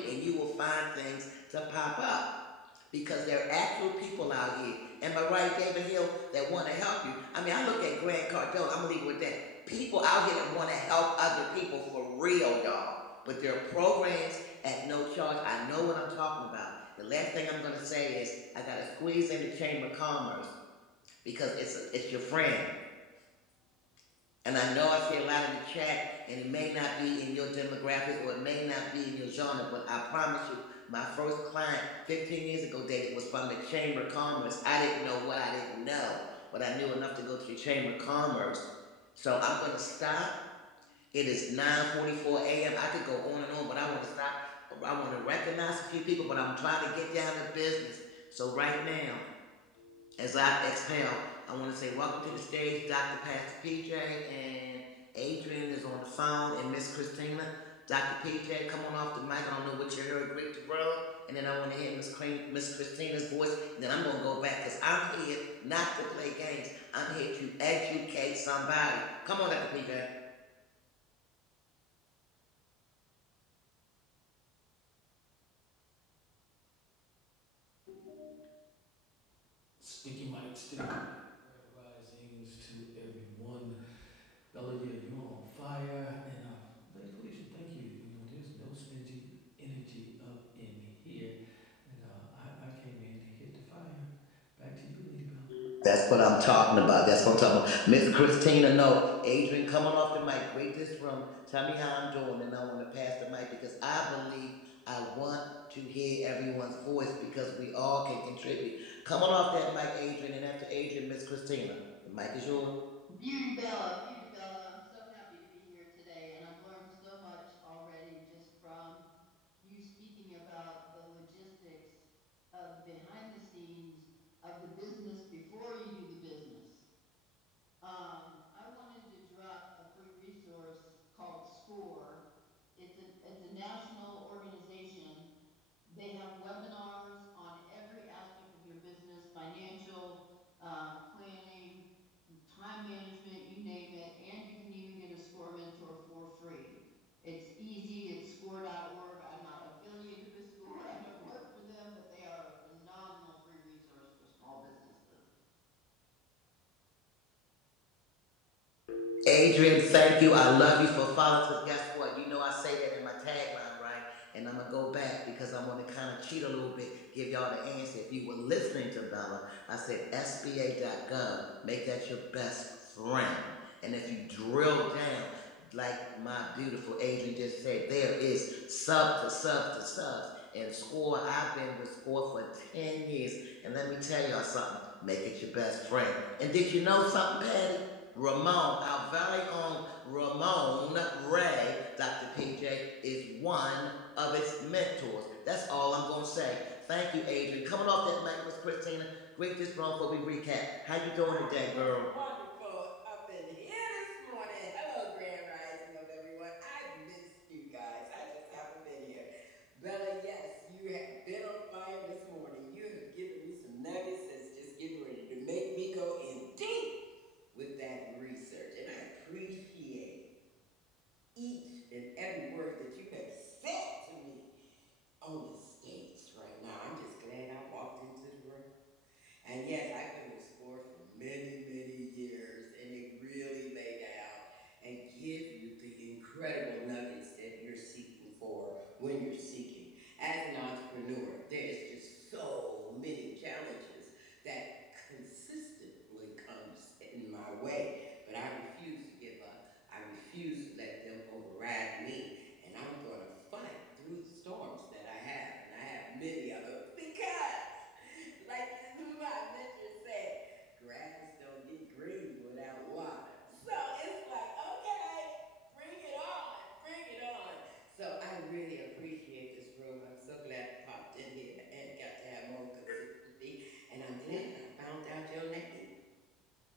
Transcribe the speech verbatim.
and you will find things to pop up because there are actual people out here. Am I right, David Hill, that want to help you? I mean, I look at Grant Cardone, I'm going to leave it with that. People out here that want to help other people for real, y'all. But there are programs at no charge. I know what I'm talking about. The last thing I'm going to say is I got to squeeze in the Chamber of Commerce because it's, a, it's your friend. And I know I see a lot in the chat, and it may not be in your demographic or it may not be in your genre, but I promise you, my first client fifteen years ago, David, was from the Chamber of Commerce. I didn't know what I didn't know, but I knew enough to go to the Chamber of Commerce. So I'm going to stop. It is nine forty-four a m I could go on and on, but I want to stop. I want to recognize a few people, but I'm trying to get down to business. So right now, as I exhale, I want to say welcome to the stage, Doctor Pastor P J, and Adrian is on the phone, and Miss Christina. Doctor P J, come on off the mic. I don't know what you heard, great to bro. And then I want to hear Miss Miss Christina's voice, and then I'm going to go back, because I'm here not to play games. I'm here to educate somebody. Come on, Doctor P J. Sticky Mike, sticky Grand Risings to everyone. Bella, you on fire. And uh, Lady Felicia, thank you. You know, there's no stingy energy up in here. And uh, I, I came in to hit the fire. Back to you, Lady Bella. That's what I'm talking about. That's what I'm talking about. Miss Christina, no. Adrian, coming off the mic. Great this room. Tell me how I'm doing. And I want to pass the mic because I believe I want to hear everyone's voice because we all can contribute. Come on off that mic, Adrian, and after Adrian, Miss Christina. The mic is yours. Beauty Bella, Beauty Bella, I'm so happy to be here today, and I've learned so much already just from you speaking about the logistics of behind the scenes of the business before you do the business. Um, I wanted to drop a free resource called SCORE. It's a, it's a national organization. They have webinars on every aspect of your business, financial, uh, planning, time management, you name it, and you can even get a SCORE mentor for free. It's easy, it's score dot org. I'm not affiliated with SCORE, I don't work for them, but they are a phenomenal free resource for small businesses. Adrian, thank you. I love you for following us. Guess what? You know I say that in my tagline, right? And I'm going to go back because I want to kind of cheat a little bit, give y'all the answer. If you were listening to Bella, I said S B A dot gov, make that your best friend. And if you drill down, like my beautiful Adrian just said, there is sub to sub to subs. And SCORE, I've been with SCORE for ten years. And let me tell y'all something, make it your best friend. And did you know something, Patty? Ramon, our very own Ramon Ray, Doctor P J, is one of its mentors. That's all I'm going to say. Thank you, Adrian. Coming off that mic, Miss Christina. Great this wrong before we recap. How you doing today, girl? Wonderful. Up in here this morning. Hello, Grand Rising of everyone. I missed you guys. I just haven't been here. Bella, yes, you have been on fire this morning. You have given me some nuggets that's just getting ready to make me go in deep with that research, and I appreciate each and every word that you have said to me on the stage right now. I'm just glad I walked into the room. And yes, I've been with SCORE for many, many years, and they really lay down and give you the incredible nuggets that you're seeking for when you're seeking. As an entrepreneur, there is just so many challenges that consistently comes in my way, but I refuse to give up. I refuse to let them override me, and I'm going to fight through the storms that I have, and I have many of them, because, like my mentor said, grass don't get green without water. So it's like, okay, bring it on, bring it on. So I really appreciate this room. I'm so glad I popped in here and got to have more consistency, and I'm glad I found out your name.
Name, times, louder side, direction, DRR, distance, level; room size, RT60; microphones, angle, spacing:
voice 1, 0.0-2.2 2.9-4.8 5.0-9.3 9.7-12.9 13.3-16.7 17.0-18.3 18.5-20.5 21.3-22.7 24.4-26.0 26.3-36.2 36.5-38.6 39.2-40.3 41.1-49.2 49.8-54.8 55.1-57.5 57.9-61.0 61.3-70.0 77.9-78.4 95.5-104.5 104.9-105.4 105.7-111.8 112.1-112.7 158.9-187.8 188.1-199.1 199.4-202.1 272.9-273.0 274.3-274.4, left 5 dB, 80° left, 2 dB, 0.3 m, -32 dB
voice 2, 79.8-89.3 89.6-95.5, equal, 5° left, -10 dB, 1.0 m, -47 dB
voice 3, 113.1-119.1 119.6-122.0 122.5-124.0 124.4-126.8 127.8-132.2 132.8-135.3 135.8-140.1 140.6-141.8 142.3-146.8 147.2-155.2, left 1 dB, 30° left, -7 dB, 1.4 m, -49 dB
voice 4, 201.3-216.9 217.5-220.2 221.4-224.9 225.2-228.6 229.1-244.6 244.9-257.7 258.0-265.3 265.7-273.0 273.4-275.9, right 2 dB, 75° right, -2 dB, 0.9 m, -45 dB
3.0 x 2.2 x 4.0 m, 1.3 s
cardioid pair, 165°, 0 cm